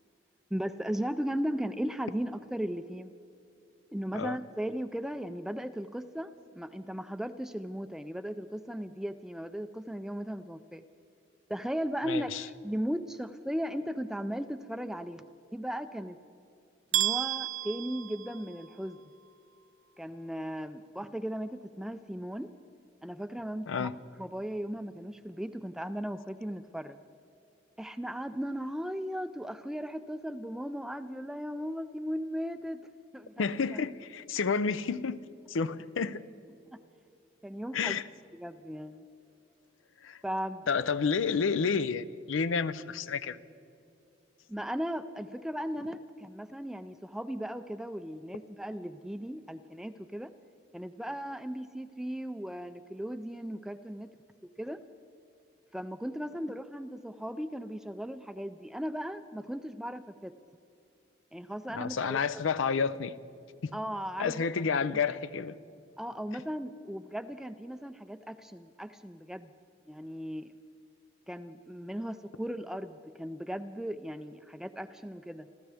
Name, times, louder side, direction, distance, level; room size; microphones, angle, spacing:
voice 1, 0.5-3.1 3.9-10.8 11.5-15.2 15.5-16.2 16.9-19.0 20.0-22.5 23.0-23.9 24.2-27.0 27.8-32.8 33.1-33.4 33.7-33.8 36.7-36.8 37.4-38.0 38.3-39.0 40.2-40.7 44.5-50.3 50.7-54.1 54.6-54.8 55.7-60.3 61.3-62.2 63.7-64.5 64.8-64.9 66.0-69.5 69.9-70.5 71.3-75.5, equal, 5° right, 0.3 m, -37 dB
voice 2, 12.0-12.4 23.7-23.9 33.4-36.2 37.7-38.0 40.0-40.2 40.7-43.4 61.7-63.1 63.6-63.7 64.2-65.5, left 5 dB, 90° left, 0.5 m, -30 dB
sound 1, 16.9-18.9, right 14 dB, 90° right, 0.5 m, -32 dB
28.0 x 14.0 x 3.4 m
head